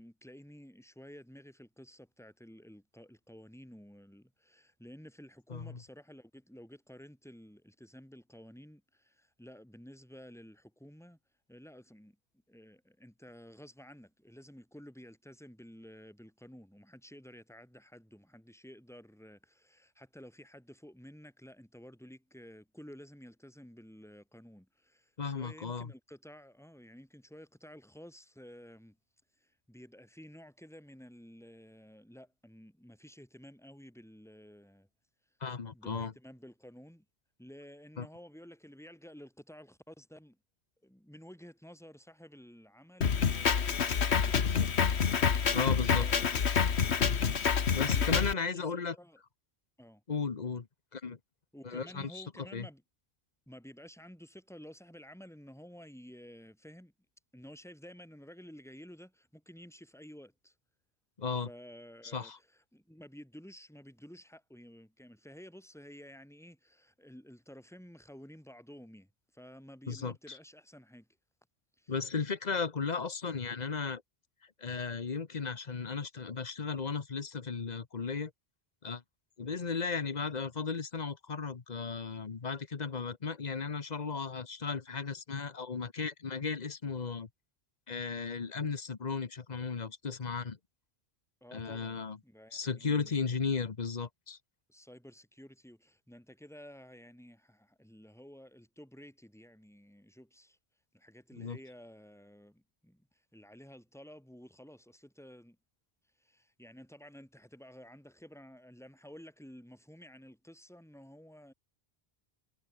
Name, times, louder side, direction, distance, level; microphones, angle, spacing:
voice 1, 0.0-11.2 11.5-12.2 12.5-29.0 29.4-34.9 35.7-37.0 37.4-40.4 40.8-45.0 46.0-46.2 47.8-49.2 49.8-50.0 51.5-52.8 53.5-56.9 57.3-60.5 61.4-71.1 71.8-71.9 91.4-93.2 94.7-100.6 100.9-105.6 106.2-111.5, equal, ahead, 5.0 m, -53 dB
voice 2, 25.2-25.9 35.4-36.1 38.0-38.1 45.5-46.1 47.7-49.0 50.1-50.7 50.9-51.2 51.6-52.7 61.2-61.5 62.1-62.4 69.9-70.4 71.9-74.0 74.6-78.3 78.8-79.0 79.4-87.3 87.9-90.6 91.5-92.2 92.5-94.4 101.4-101.6, left 5 dB, 40° left, 1.2 m, -35 dB
Drum kit, 43.0-48.3, left 6 dB, 85° left, 1.5 m, -27 dB
omnidirectional pair, 1.1 m